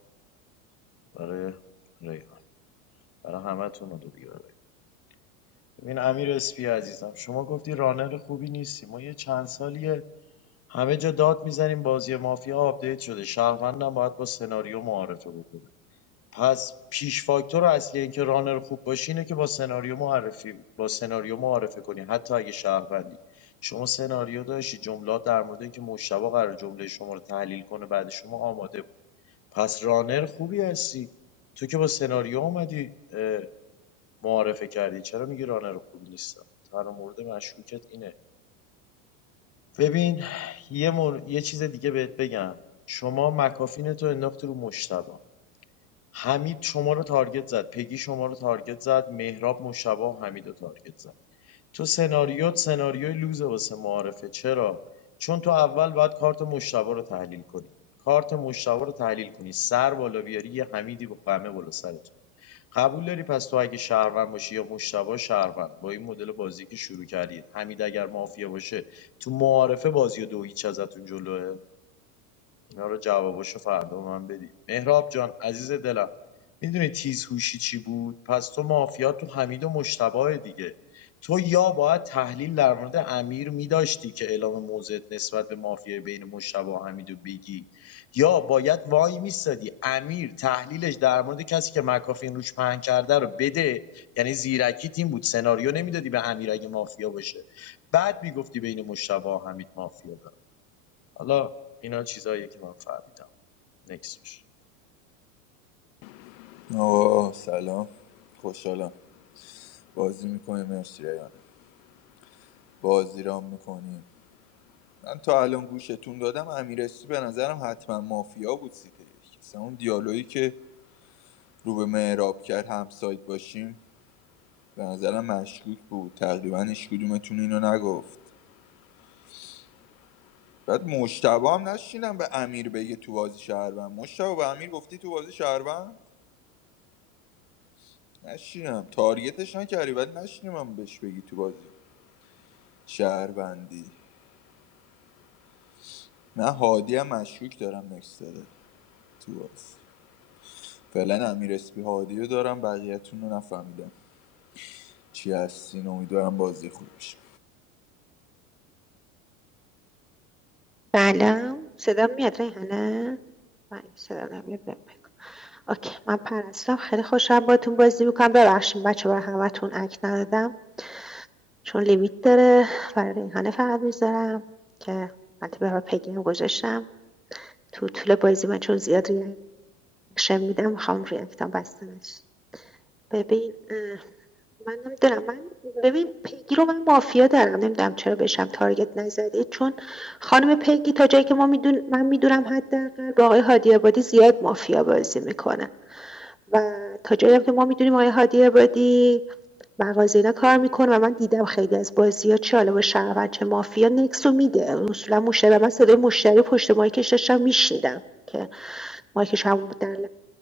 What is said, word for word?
برای ریحان، برای همتون رو دیگه. برای ببین امیر اسپی عزیزم، شما گفتی رانر خوبی نیستی. ما یه چند سالیه همه جا داد میزنیم بازی مافیا آپدیت شده، شهروندم باید با سناریو معرفه بکنه. پس پیش فاکتور اصلی اینکه رانر خوب باشی اینه که با سناریو معرفی با سناریو معرفه کنی. حتی اگه شهروندی، شما سناریو داشتی، جملات در مورد اینکه مشتبه قرار جمله شما رو تحلیل کنه بعد شما آماده بود. پس رانر خوبی هستی. تو که با سناریو اومدی معرفه کردی، چرا میگی رانر خوبی نیستم؟ تنها مورد مشکوکت اینه. ببین یه, مور... یه چیز دیگه بهت بگم، شما مکافین تو انداختی رو مشتبه. حمید شما رو تارگت زد، پگی شما رو تارگت زد، مهراب مشتبه و حمید رو تارگت زد. تو سناریوت سناریوی لوزه واسه معارفه. چرا؟ چون تو اول باید کارت مشتبه رو تحلیل کنی، کارت مشتبه رو تحلیل کنی، سر بالا بیاری، یه حمیدی با قمه بالا سرتون. قبول داری؟ پس تو اگه شهروند باشی یا مشتبه شهروند، با این مدل بازی که شروع کردید، حمید اگر مافیا باشه تو معارفه بازی و دو هیچ ازتون جلوه. اینا رو جواباشو فردا من بدید. مهراب جان عزیز دلم، میدونی تیز هوشی چی بود؟ پس تو مافیا تو حمید و مشتبه دیگه. تو یا باید تحلیل در مورد امیر میداشتی که اعلام موضعت نسبت به مافیای بین مشتبه و حمیدو بگی، یا باید وای میستادی امیر تحلیلش در مورد کسی که مکافین روش پهن کرده رو بده. یعنی زیرکی تیم بود، سناریو نمیدادی به امیر اگه مافیا باشه، بعد میگفتی بین مشتبه و حمید مافیا داره. حالا اینا چیزاییه که من فهمیدم. نکس بشه. آه سلام، خوشحالم بازی میکنیم. مرسی ریان بازی رام میکنیم. من تا الان گوشتون دادم، امیر اسپی به نظرم حتما مافیا بود سیته یک. مثلا اون دیالوگی که رو به مهراب کرد همسایت باشیم به نظرم مشکوک بود. تقریبا هیچ کدومتون اینو نگفت. بعد مشتبه هم نشینم به امیر بگه تو بازی شهروند. مشتبه به امیر گفتی تو بازی شهروند؟ نشینم. تارگتش نکردی ولی نشینم هم بهش بگی تو بازی شهروندی. من هادی هم مشکوک دارم نکس داده تو بازی. فعلا امیر اسپی هادی رو دارم، بقیه‌تون رو نفهمیدم چی هستین. امیدوارم بازی خوب بشه. سلام، صدا میاد ریحانه؟ من صدا نمیاد بهم بگو. اوکی، من پرستم، خیلی خوشحال باهاتون بازی میکنم. ببخشید بچه برای همتون اک ندادم چون لیمیت داره. برای ریحانه فقط میذارم که البته برای پگی هم گذاشتم. تو طول بازی من چون زیاد ریاکشن میدم میخوام ریاکتم بسته نشه. ببین من نمیدونم، من ببین پگی رو من مافیا دارم، نمیدونم چرا بهشم تارگت نزدید. چون خانم پگی تا جایی که ما میدون من میدونم حداقل با آقای هادی عبادی زیاد مافیا بازی میکنه و تا جایی که ما میدونیم آقای هادی عبادی مغازه اینا کار میکنه و من دیدم خیلی از بازی‌ها چه حالا با شهروند چه مافیا نکسو میده. اصولا مشتری، من صدای مشتری پشت مایکش داشتم میشنیدم که مایکش هم در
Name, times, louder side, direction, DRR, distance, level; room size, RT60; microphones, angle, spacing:
voice 1, 1.1-1.6 2.0-2.2 3.2-4.4 5.8-10.0 10.7-15.4 16.3-23.2 23.6-28.8 29.5-31.1 31.6-33.5 34.2-36.3 36.7-38.1 39.8-42.6 42.9-45.2 46.1-51.1 51.7-54.8 55.2-57.7 58.1-62.0 62.4-71.6 72.7-76.1 76.6-100.2 101.2-101.5 101.8-103.0 103.9-104.4, left 12 dB, 35° left, 16 dB, 1.0 m, -27 dB
voice 2, 106.0-107.9 108.4-108.9 109.4-111.3 112.8-114.0 115.0-118.8 119.4-120.5 121.6-123.8 124.8-128.0 129.3-129.7 130.7-136.0 138.2-141.7 142.9-143.9 145.8-146.1 146.4-148.5 149.3-149.7 150.4-153.9 154.6-157.1, left 18 dB, 65° left, 17 dB, 0.9 m, -28 dB
voice 3, 160.9-163.2 163.7-164.6 165.2-170.5 170.8-171.3 171.7-174.4 174.8-175.1 175.4-176.8 177.3-179.3 180.2-182.2 183.1-184.0 184.6-199.2 199.8-208.0 208.3-210.1, right 1 dB, ahead, 15 dB, 0.9 m, -21 dB
30.0 x 18.0 x 6.1 m, 1.1 s
hypercardioid pair, 100°, 43 cm